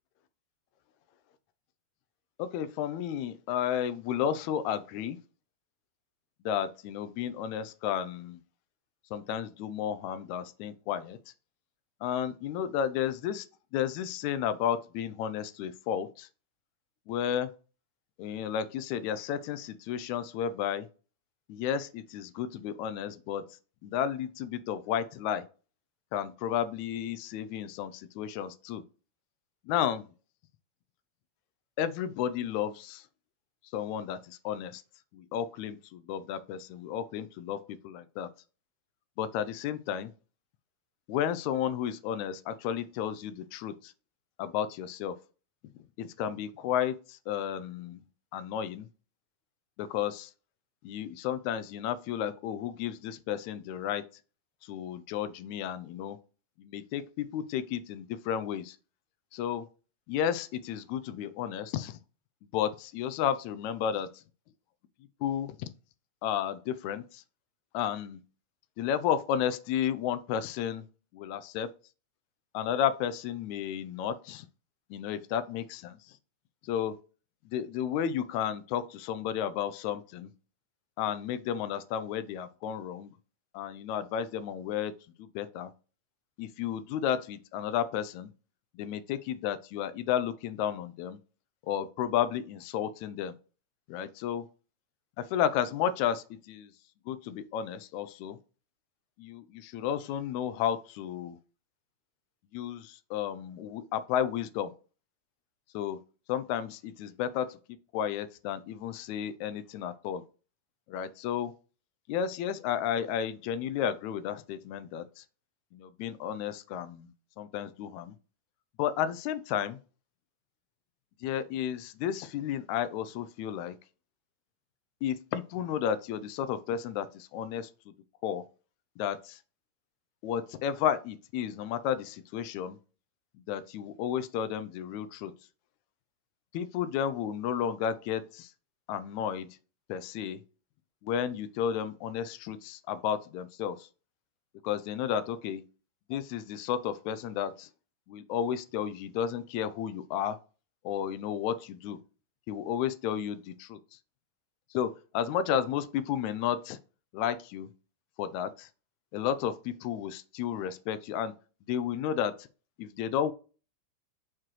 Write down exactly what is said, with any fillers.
Okay, for me, I will also agree that you know being honest can sometimes do more harm than staying quiet. And you know that there's this there's this saying about being honest to a fault, where you know, like you said, there are certain situations whereby yes, it is good to be honest, but that little bit of white lie can probably save you in some situations too. Now, everybody loves someone that is honest. We all claim to love that person. We all claim to love people like that. But at the same time, when someone who is honest actually tells you the truth about yourself, it can be quite um, annoying, because you sometimes you now feel like, oh, who gives this person the right to judge me? And you know you may take people take it in different ways. So yes, it is good to be honest, but you also have to remember that people are different, and the level of honesty one person will accept, another person may not, you know if that makes sense. So the the way you can talk to somebody about something and make them understand where they have gone wrong, and you know advise them on where to do better, if you do that with another person, they may take it that you are either looking down on them or probably insulting them, right? So I feel like as much as it is good to be honest, also you you should also know how to use um w- apply wisdom. So sometimes it is better to keep quiet than even say anything at all, right? So yes, yes, I I, I genuinely agree with that statement that you know being honest can sometimes do harm. But at the same time, there is this feeling I also feel like, if people know that you're the sort of person that is honest to the core, that whatever it is, no matter the situation, that you will always tell them the real truth, people then will no longer get annoyed per se when you tell them honest truths about themselves, because they know that, okay, this is the sort of person that will always tell you, he doesn't care who you are or you know what you do, he will always tell you the truth. So as much as most people may not like you for that, a lot of people will still respect you, and they will know that if they don't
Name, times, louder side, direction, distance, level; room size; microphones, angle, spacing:
voice 1, 2.4-5.2 6.5-8.4 9.1-11.2 12.0-13.5 13.7-16.3 17.1-17.5 18.2-20.9 21.5-23.4 23.8-25.5 26.1-28.8 29.7-30.0 31.8-33.0 33.7-34.8 35.1-38.3 39.2-40.1 41.1-43.9 44.4-45.2 46.0-48.0 48.3-48.9 49.8-50.3 50.8-54.0 54.6-56.2 56.6-58.8 59.3-59.7 60.1-62.0 62.5-64.1 65.2-65.7 66.2-67.2 67.7-68.2 68.8-70.8 71.1-71.7 72.5-74.5 74.9-76.0 76.6-77.0 77.5-80.3 81.0-83.1 83.5-84.9 85.2-85.7 86.4-88.3 88.8-91.2 91.7-93.4 93.9-94.5 95.2-96.7 97.1-98.4 99.2-101.4 102.5-104.7 105.7-106.0 106.3-107.6 107.9-110.2 110.9-111.5 112.1-115.2 115.7-117.1 117.4-118.1 118.8-119.8 121.2-123.8 125.0-127.7 128.2-128.5 129.0-129.4 130.2-132.8 133.5-135.3 136.5-138.5 138.9-139.5 139.9-140.4 141.0-143.9 144.6-145.6 146.1-147.7 148.1-150.4 150.8-152.0 152.5-153.8 154.7-156.8 157.1-157.7 158.2-158.7 159.1-161.3 161.7-162.5 162.8-163.3, left 9 dB, 80° left, 1.8 m, -32 dB
7.3 x 4.7 x 3.1 m
omnidirectional pair, 3.5 m